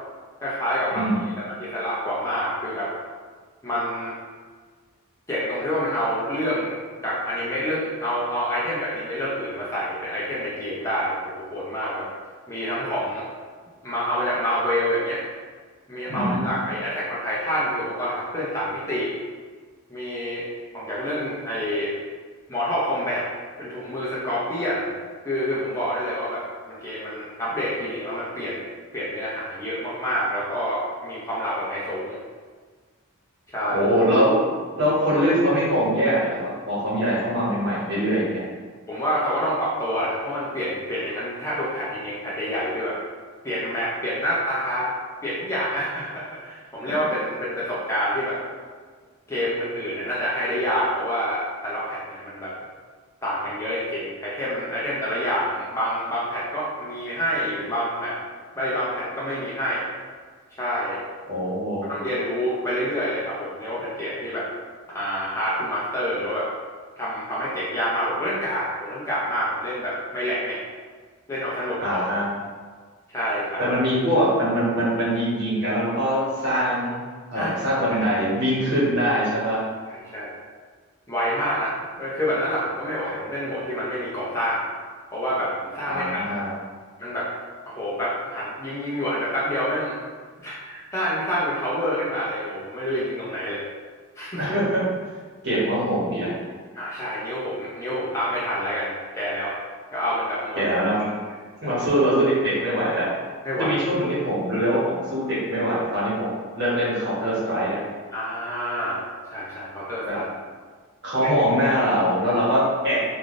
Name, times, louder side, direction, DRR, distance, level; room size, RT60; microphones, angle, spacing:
voice 1, 0.4-1.1 1.4-2.9 3.6-4.1 5.3-6.8 7.0-12.1 12.5-13.3 13.8-15.2 15.9-19.1 19.9-20.4 20.7-21.9 22.5-23.2 23.6-24.9 25.2-28.7 28.9-32.2 33.5-33.8 38.9-43.0 43.4-44.9 45.2-48.4 49.3-52.5 53.2-58.2 58.6-59.8 60.6-61.0 61.8-64.5 64.9-66.5 67.0-70.6 71.3-72.0 73.1-73.7 77.3-77.5 79.9-80.3 81.1-84.6 85.1-86.2 87.0-87.3 87.6-90.0 90.4-93.6 94.2-94.4 96.7-99.5 99.9-100.6 101.6-101.8 103.4-103.8 108.1-110.2 111.2-111.3 111.6-111.7, equal, 15° left, -8 dB, 0.5 m, -27 dB
voice 2, 16.1-16.5 33.7-34.4 34.8-38.4 61.3-61.9 71.8-72.3 73.6-77.0 77.3-79.6 85.9-86.5 94.4-94.8 95.4-96.3 100.6-101.0 101.6-103.1 103.6-106.3 106.5-107.8 110.0-110.2 111.0-113.0, equal, 50° right, -7 dB, 1.2 m, -23 dB
3.4 x 2.5 x 3.6 m, 1.5 s
head